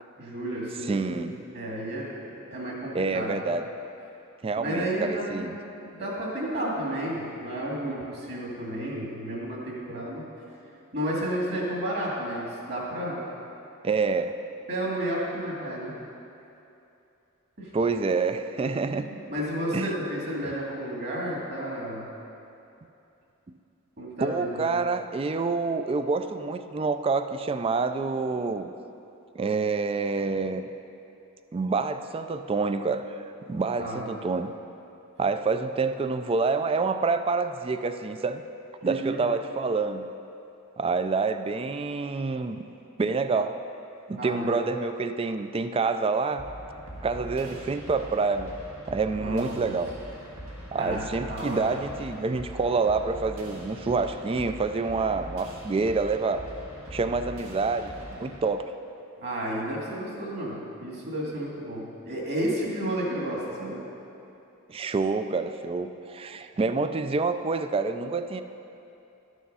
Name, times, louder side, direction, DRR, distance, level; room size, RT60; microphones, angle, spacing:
voice 1, 0.2-1.2 1.5-3.3 4.6-5.5 5.8-10.2 10.9-13.2 14.7-15.9 17.6-17.7 18.9-22.1 24.0-24.6 33.8-34.0 38.8-39.2 44.2-44.6 49.2-49.7 50.8-51.0 51.3-51.7 59.2-63.8, right 1 dB, 50° right, -4 dB, 2.3 m, -32 dB
voice 2, 0.8-1.4 2.9-3.7 4.4-5.6 13.8-14.4 17.7-19.1 19.7-19.9 24.2-28.7 29.4-30.6 31.5-34.5 35.2-38.4 38.8-40.1 40.8-42.6 43.0-43.6 44.1-46.5 47.0-48.6 48.9-49.9 50.7-56.5 56.9-58.7 64.7-68.4, right 4 dB, 25° right, 10 dB, 0.3 m, -27 dB
sound 1, 46.4-58.4, equal, 70° right, 1.8 m, -42 dB
12.5 x 6.3 x 5.5 m, 2.8 s
head